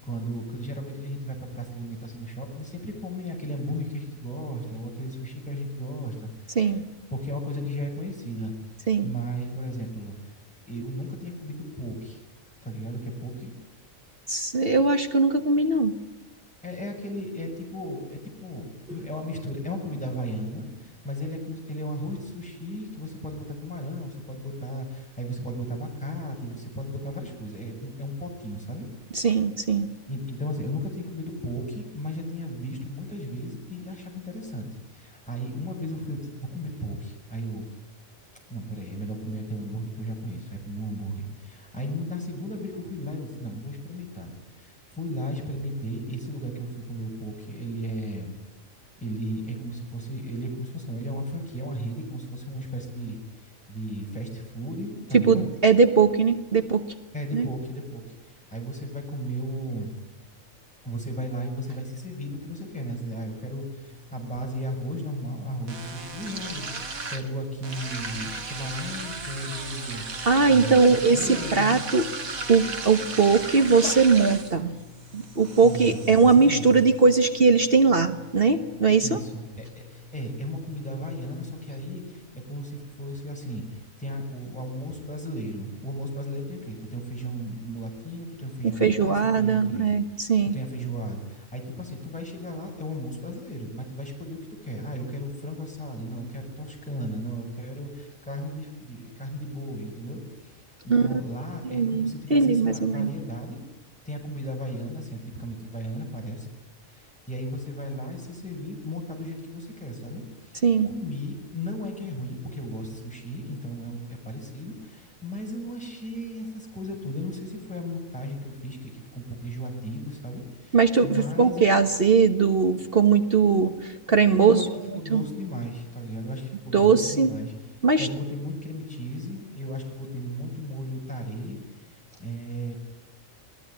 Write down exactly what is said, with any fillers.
Quando, geralmente a gente vai para praça de alimentação no shopping, sempre come aquele hambúrguer que a gente gosta, ou aquele sushi que a gente gosta. Sim. Porque é uma coisa que já é conhecida. Sim. Mas, por exemplo, eu nunca tinha comido poke. Tá ligado o que é poke? Eu acho que eu nunca comi, não. É, é aquele, é tipo, é tipo, é uma mistura, é uma comida havaiana, mas ele é, ele é um arroz de sushi que você pode botar camarão, você pode botar, aí você pode botar abacate, você pode botar várias coisas, é, é um potinho, sabe? Sim, sim. Então, assim, eu nunca tinha comido poke, mas já tinha visto muitas vezes e achava interessante. Aí, uma vez eu fui, eu disse, vou comer poke. Aí eu, não, peraí, é melhor comer aquele hambúrguer que eu já conheço, aí comi um hambúrguer. Aí, na segunda vez que eu fui lá, eu disse, não, vou experimentar. Fui lá, experimentei, esse lugar que eu fui comer o poke, ele é, ele é como se fosse, ele é como se fosse, não, ele é uma franquia, é uma rede, como se fosse uma espécie de, de fast food. Tipo, tá, é The Poke, né? The Poke. É, The né? Poke, The Poke. Aí você vai comer o, você vai lá e você vai se servir do que você quer, né? Ah, eu quero a base é arroz normal, arroz, quero aqui camarão, ah, então esse prato, o, o poke você monta. O poke é uma mistura de coisas que eles têm lá, né? Não é isso? Isso. É, é, é uma comida havaiana, só que aí é como se fosse assim, tem a, o, o almoço brasileiro. O almoço brasileiro tem o quê? Tu tem o feijão mulatinho, tu tem o feijão... Feijoada, é, sim. Tu tem a feijoada. Aí, tipo assim, tu vai chegar lá, é o almoço brasileiro, mas tu vai escolher o que tu quer. Ah, eu quero frango assado, não, eu quero toscana, não, eu quero carne de, de, carne de boi, entendeu? Então, hum, lá é como se tivesse essa variedade. Tem a comida havaiana, assim, tipicamente havaiana, parece. E aí você vai lá e se servir, montar do jeito que você quer, sabe? Sim. Comi, não é que é ruim, porque eu gosto de sushi, então é parecido, mas eu não achei essas coisas todas. Eu não sei se foi a montagem que eu fiz, que ficou um pouco enjoativo, sabe? Mas tu mas, ficou o quê? Azedo? Ficou muito cremoso? Ficou então... doce demais, tá ligado? Eu acho que ficou doce, doce demais. Mas... eu botei muito creme cheese, eu acho que botei muito molho tarê. É...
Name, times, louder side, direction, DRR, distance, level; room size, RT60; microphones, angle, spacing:
voice 1, 0.0-6.8 7.1-8.5 9.0-10.3 10.7-12.2 12.6-13.5 16.6-28.8 30.1-34.6 34.9-37.7 38.5-48.3 49.0-55.5 57.1-59.9 60.8-70.2 70.5-71.8 75.6-76.8 79.0-90.2 90.5-103.6 104.0-106.5 106.9-121.6 124.0-124.7 124.9-127.5 128.0-132.8, equal, 5° left, 0 dB, 6.6 m, -35 dB
voice 2, 14.3-15.9 29.1-29.9 55.1-56.8 57.3-57.5 70.2-72.1 72.5-74.7 75.1-79.2 88.6-90.5 100.9-101.2 101.6-103.1 110.6-110.9 120.7-124.7 125.1-125.2 126.7-127.3 127.8-128.1, right 5 dB, 45° right, 8 dB, 1.6 m, -20 dB
sound 1, 63.8-81.8, right 3 dB, 90° right, 2.6 m, -38 dB
28.5 x 19.0 x 9.9 m, 1.0 s
omnidirectional pair, 1.4 m